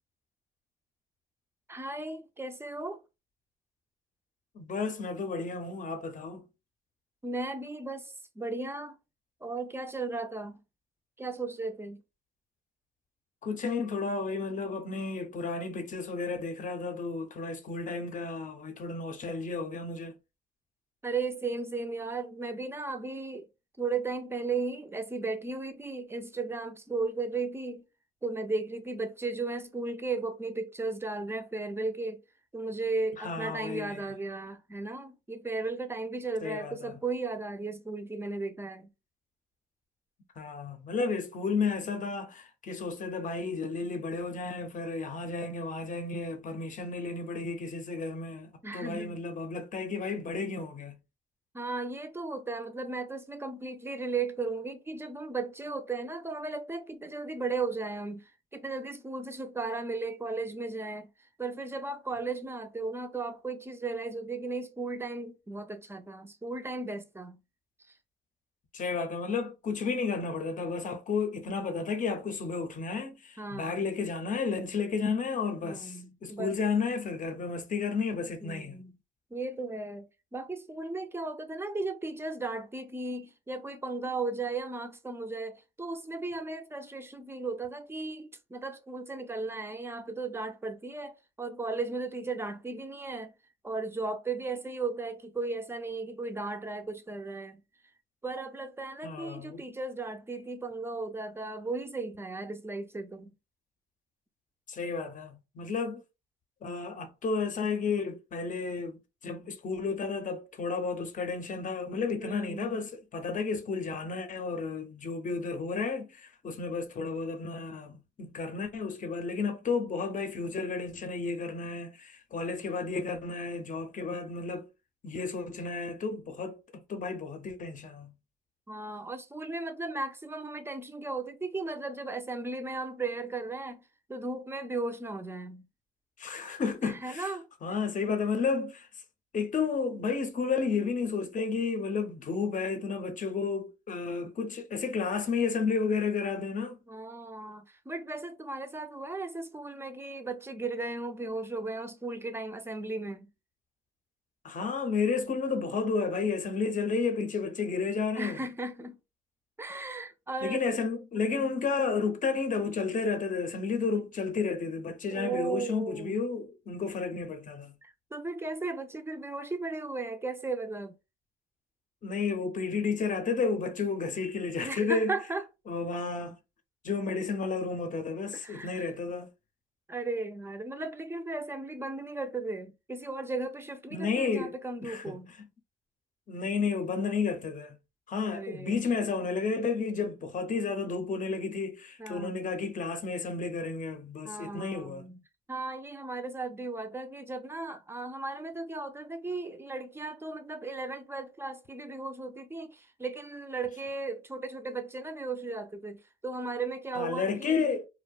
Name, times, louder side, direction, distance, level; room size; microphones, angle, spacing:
voice 1, 1.7-3.0 7.2-9.0 9.4-10.6 11.2-12.0 21.0-23.5 23.8-27.8 28.2-32.2 32.5-38.9 48.6-49.2 51.5-61.1 61.4-67.4 73.4-73.9 75.6-76.6 78.4-78.9 79.3-80.1 80.3-93.3 93.6-97.6 98.2-103.3 112.2-112.8 128.7-133.8 134.1-135.7 136.8-137.5 146.9-153.3 158.2-159.0 159.6-160.7 161.1-161.5 163.9-164.0 165.1-166.2 167.8-171.0 174.6-175.5 178.3-178.9 179.9-185.3 188.3-188.9 192.0-192.4 194.2-195.2 195.5-207.7, right 3 dB, 10° right, 0.5 m, -36 dB
voice 2, 4.5-6.4 13.4-20.2 33.2-34.0 36.4-36.9 40.4-51.0 68.7-76.0 76.2-78.8 99.0-99.6 104.7-106.0 106.6-124.7 125.0-128.1 136.2-137.3 137.6-138.9 139.3-146.8 154.4-158.4 160.4-167.7 172.0-175.1 175.7-176.4 176.8-179.3 183.9-184.5 184.8-185.2 186.3-187.8 188.1-195.0 207.0-207.9, left 4 dB, 40° left, 0.6 m, -32 dB
2.6 x 2.1 x 2.3 m
cardioid pair, 90°, 20 cm